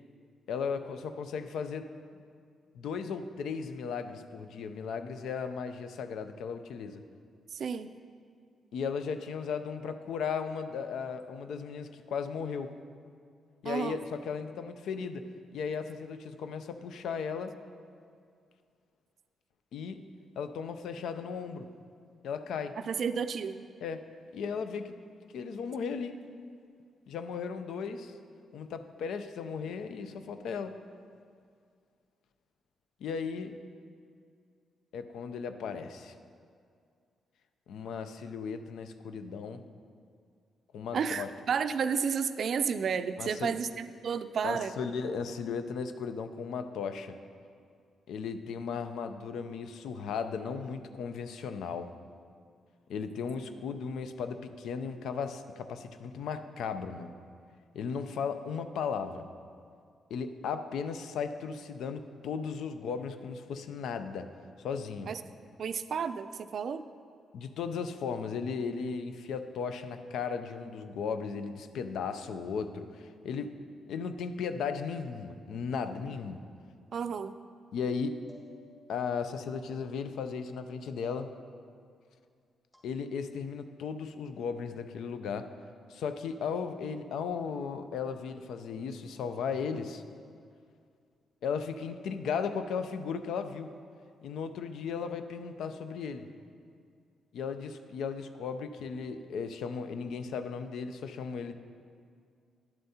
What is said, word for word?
ela só consegue fazer dois ou três milagres por dia. Milagres é a magia sagrada que ela utiliza. Sim. E ela já tinha usado um para curar uma, a, uma das meninas que quase morreu. E uhum. aí, só que ela ainda tá muito ferida. E aí a sacerdotisa começa a puxar ela e ela toma uma flechada no ombro. E ela cai. A sacerdotisa. É. E ela vê que, que eles vão morrer ali. Já morreram dois. Um tá prestes a morrer e só falta ela. E aí é quando ele aparece. Uma silhueta na escuridão com uma tocha. Para de fazer esse suspense, velho. Uma Você faz isso o tempo todo, para. A silhueta na escuridão com uma tocha. Ele tem uma armadura meio surrada, não muito convencional. Ele tem um escudo, uma espada pequena e um capacete muito macabro. Ele não fala uma palavra. Ele apenas sai trucidando todos os goblins como se fosse nada, sozinho. Mas com espada que você falou? De todas as formas, ele, ele enfia a tocha na cara de um dos goblins, ele despedaça o outro, ele, ele não tem piedade nenhuma, nada, nenhuma. Uhum. E aí, a sacerdotisa vê ele fazer isso na frente dela, ele extermina todos os goblins daquele lugar, só que ao, ele, ao ela ver ele fazer isso e salvar eles, ela fica intrigada com aquela figura que ela viu, e no outro dia ela vai perguntar sobre ele. E ela, e ela descobre que ele é, chama, ninguém sabe o nome dele, só chamam ele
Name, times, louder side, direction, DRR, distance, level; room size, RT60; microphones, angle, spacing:
voice 1, 0.5-1.9 2.7-7.0 8.7-12.7 13.6-15.2 15.5-17.6 19.7-20.0 20.4-21.7 22.2-22.7 23.8-24.1 24.3-25.0 25.3-26.1 27.1-28.1 28.5-30.7 33.0-33.5 34.9-36.1 37.7-39.6 40.7-41.3 43.2-43.6 44.4-47.2 48.1-51.9 52.9-57.1 57.7-59.2 60.1-64.3 64.6-65.1 67.3-73.5 73.9-76.4 77.7-78.2 78.9-81.3 82.8-85.5 85.9-90.0 91.4-93.7 94.2-96.3 97.3-101.5, left 6 dB, 80° left, 9 dB, 0.4 m, -36 dB
voice 2, 7.5-7.9 13.6-14.0 22.9-23.7 40.9-44.7 65.0-65.2 65.6-66.8 76.9-77.3, right 6 dB, 65° right, 12 dB, 0.3 m, -32 dB
sound 1, 75.9-76.7 78.3-79.2 81.0-81.7 82.7-82.9, left 1 dB, 15° left, 2.0 m, -59 dB
11.5 x 7.6 x 2.8 m, 2.2 s
cardioid pair, 70°, 0 cm